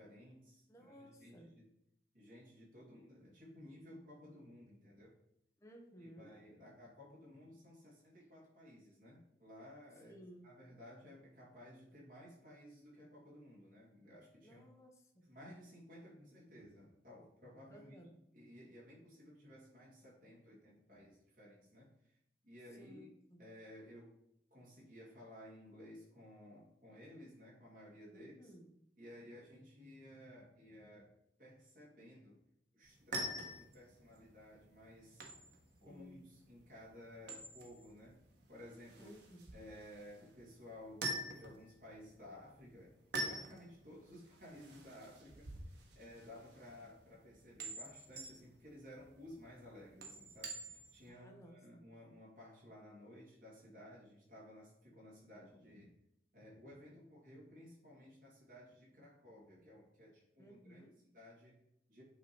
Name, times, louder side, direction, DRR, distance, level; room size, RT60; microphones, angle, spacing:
voice 1, 0.0-1.7 2.1-5.1 6.0-14.7 15.2-18.0 18.3-21.9 22.4-23.1 23.4-24.2 24.5-28.5 29.0-31.1 31.4-32.4 32.7-35.2 35.8-38.2 38.5-39.1 39.5-42.9 43.2-55.9 56.3-60.9 61.1-62.0, left 1 dB, 45° right, -5 dB, 2.2 m, -56 dB
voice 2, 0.7-1.5 5.6-6.4 10.1-10.6 14.4-15.3 17.7-18.2 22.8-23.4 28.1-28.7 35.8-36.3 39.0-39.6 51.1-51.9 60.4-60.9, equal, 15° left, 2 dB, 0.7 m, -58 dB
Screws Drop on Floor, 32.8-51.1, right 1 dB, 70° right, 1.1 m, -47 dB
8.5 x 3.0 x 4.3 m, 0.77 s
head